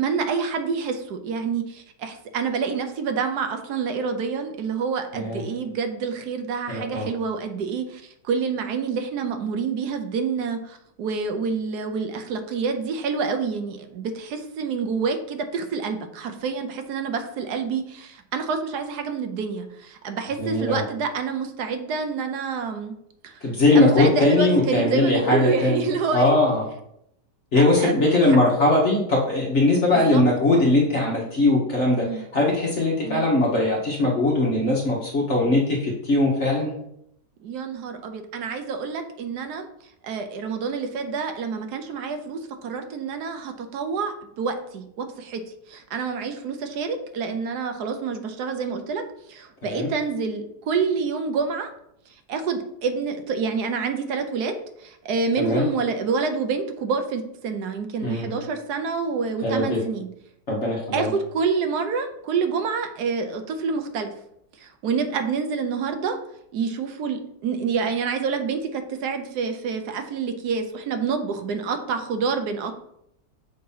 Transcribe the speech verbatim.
أتمنى أي حد يحسّه، يعني إحس أنا بالاقي نفسي بادمّع أصلًا لا إراديًا، اللي هو قد ياه! إيه بجد الخير ده آه، حاجة آه. حلوة، وقد إيه كل المعاني اللي إحنا مأمورين بيها في ديننا و وال والأخلاقيات دي حلوة أوي، يعني بتحس من جواك كده بتغسل قلبك، حرفيًا باحس إن أنا باغسل قلبي، أنا خلاص مش عايزة حاجة من الدنيا، باحس في جميل الوقت أوي. ده أنا مستعدة إن أنا تبذلي أنا مجهود مستعدة أدّي تاني الوقت الكريم زي ما وتعملي بيقولوا حاجة يعني، تاني، اللي هو إيه آه. هي أ وصلت بيكِ أدّي ح للمرحلة دي، طَب آآ بالنسبة بقى بالضبط. للمجهود اللي أنتِ عملتيه والكلام ده، إمم. هل بتحسّي إن أنتِ إمم. فعلًا ما ضيّعتيش مجهود وإن الناس مبسوطة وإن أنتِ فدتيهم فعلًا؟ يا نهار أبيض! أنا عايزة أقول لك إن أنا آآ رمضان اللي فات ده لمّا ما كانش معايا فلوس، فقررت إن أنا هاتطوّع بوقتي وبصحتي، أنا ما معييش فلوس أشارك، لإن أنا خلاص مش باشتغل زي ما قُلت لك، بقيت تمام. أنزل كل يوم جمعة آخُد ابن ط يعني أنا عندي تلات ولاد، آآ تمام. منهم ول ولد وبنت كبار في السِن، يمكن إمم. حداشر سَنة و حلو وتَمَن جدًا، سنين، ربنا يخلّيهم آخُد لِك. كل مرّة كل جمعة آآ طفل مختلف، ونبقى بننزل النهارده يشوفوا ال ن يعني أنا عايزة أقول لك بنتي كانت تساعد في في في قفل الأكياس وإحنا بنطبخ، بنقطّع خضار، بنقط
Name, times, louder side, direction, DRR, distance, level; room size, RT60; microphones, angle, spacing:
voice 1, 0.0-22.9 23.2-23.4 23.7-26.4 27.6-28.4 29.9-30.2 32.0-32.2 33.0-33.2 37.4-39.7 40.0-45.4 45.7-49.0 49.3-51.7 52.3-60.1 60.9-64.1 64.6-66.2 66.5-72.7, right 5 dB, 70° right, 7 dB, 1.2 m, -27 dB
voice 2, 6.7-7.1 20.4-20.8 23.4-25.8 26.1-26.7 27.5-36.7 49.6-49.9 55.4-55.7 58.0-58.3 59.4-59.8 60.5-61.1, left 2 dB, 45° left, -3 dB, 1.3 m, -20 dB
6.5 x 2.9 x 5.5 m, 0.75 s
omnidirectional pair, 1.9 m